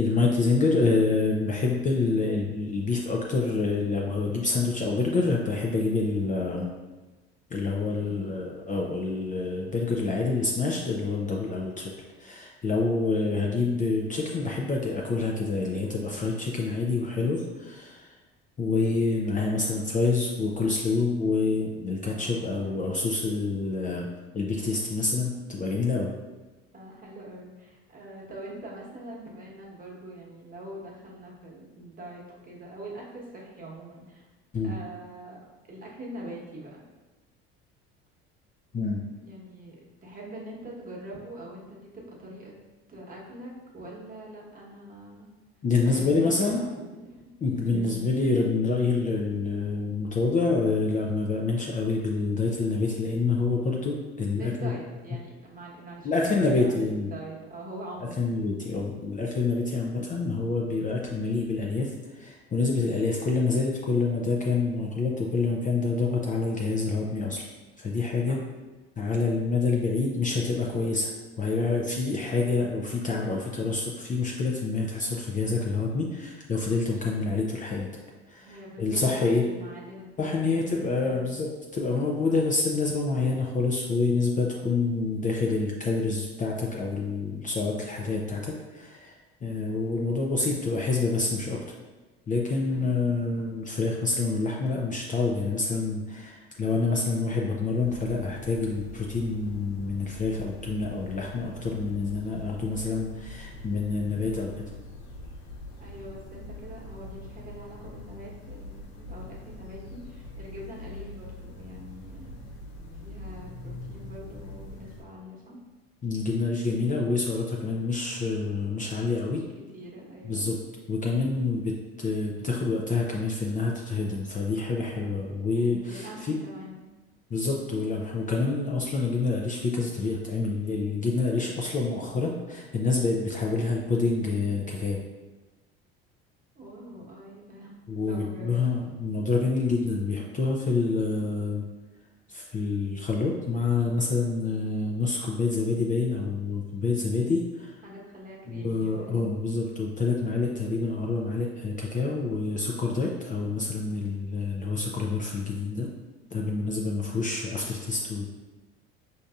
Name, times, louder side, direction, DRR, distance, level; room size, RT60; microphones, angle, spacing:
voice 1, 0.0-6.7 7.5-11.9 12.2-18.1 18.6-24.1 24.3-26.1 34.5-34.7 38.7-39.0 45.6-46.6 47.4-54.7 56.0-57.1 58.2-67.5 67.8-68.4 69.0-71.1 71.4-77.9 78.3-79.4 80.2-91.6 92.3-104.7 116.0-119.4 120.2-120.6 120.9-126.3 127.3-135.0 137.9-141.6 142.3-147.8 148.5-155.9 156.3-158.2, left 3 dB, 25° left, -2 dB, 0.5 m, -27 dB
voice 2, 7.8-8.3 22.0-23.0 26.7-34.3 34.6-35.4 35.7-36.8 39.0-39.8 40.0-42.5 42.9-45.3 45.8-47.2 47.5-47.9 54.3-58.3 68.3-68.4 75.2-75.5 78.4-81.3 92.7-93.3 105.8-112.4 113.0-115.6 119.2-120.5 125.5-126.9 136.5-138.6 147.8-149.2 156.9-157.2, right 1 dB, 25° right, -3 dB, 1.2 m, -44 dB
sound 1, 97.8-115.0, left 2 dB, 65° left, 0.8 m, -43 dB
5.1 x 2.7 x 2.4 m, 1.2 s
hypercardioid pair, 65°, 31 cm